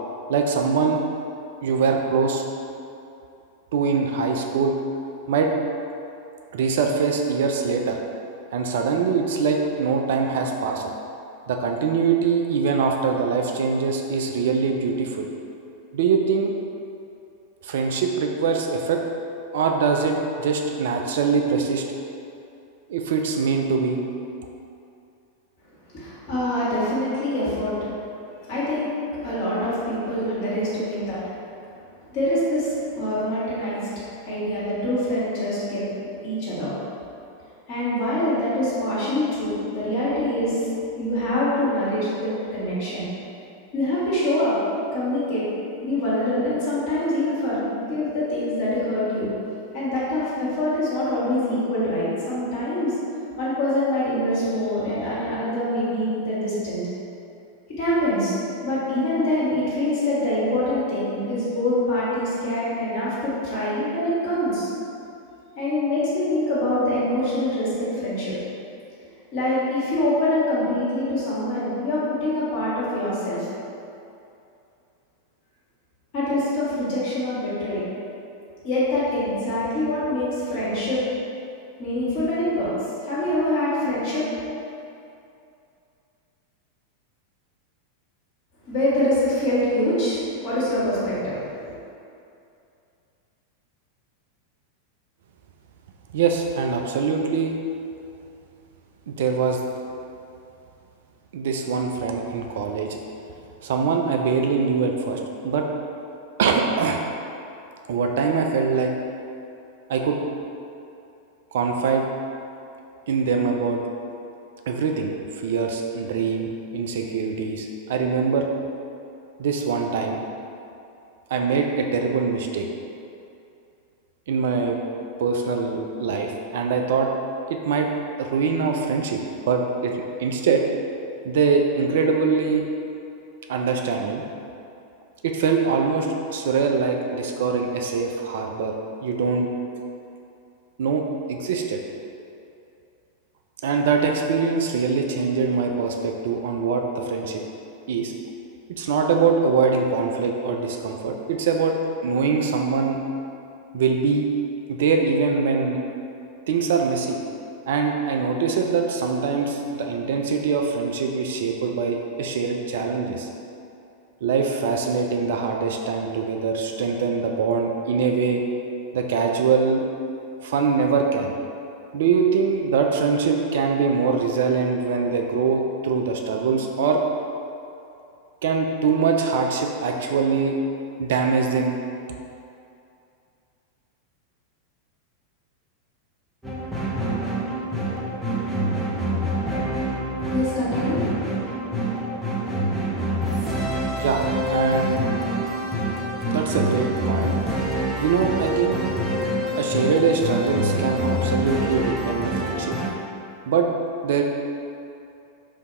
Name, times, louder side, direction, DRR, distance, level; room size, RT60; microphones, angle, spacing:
voice 1, 0.3-1.0 1.6-2.4 3.7-4.8 5.3-5.5 6.5-8.0 8.5-10.9 11.5-15.3 15.9-16.5 17.6-19.0 19.5-21.8 22.9-24.0 96.1-97.5 99.1-99.6 101.3-103.0 103.6-105.7 106.4-107.0 107.9-108.9 109.9-110.2 111.5-112.1 113.1-113.8 114.7-118.5 119.4-120.2 121.3-122.7 124.3-124.8 125.2-127.1 127.5-127.9 128.2-129.2 129.5-130.6 131.2-132.7 133.5-134.2 135.2-138.7 139.0-139.5 140.8-141.8 143.6-147.4 147.9-148.1 148.7-151.8 152.0-153.0 153.7-154.3 154.7-155.8 156.5-157.2 157.7-163.3 164.2-168.4 168.9-169.8 170.4-171.3 171.9-177.0 178.4-180.6 181.0-181.8 194.0-195.0 196.3-197.4 198.0-198.8 199.6-202.8 203.5-203.7 204.0-204.2, right 5 dB, 60° right, 3 dB, 0.3 m, -23 dB
voice 2, 25.9-27.9 28.5-31.2 32.1-33.9 34.2-36.7 37.7-43.1 43.7-44.6 44.9-45.4 45.7-49.3 49.7-52.9 53.4-56.8 57.8-58.3 58.6-64.7 65.6-68.3 69.3-73.5 76.1-77.8 78.6-81.0 81.8-82.7 83.0-84.3 88.6-91.4 190.2-191.1, left 1 dB, 45° left, -8 dB, 1.4 m, -24 dB
sound 1, 186.4-202.9, right 1 dB, 5° right, 0.7 m, -26 dB
3.4 x 2.7 x 4.1 m, 2.6 s
figure-of-eight pair, 90°, 0 cm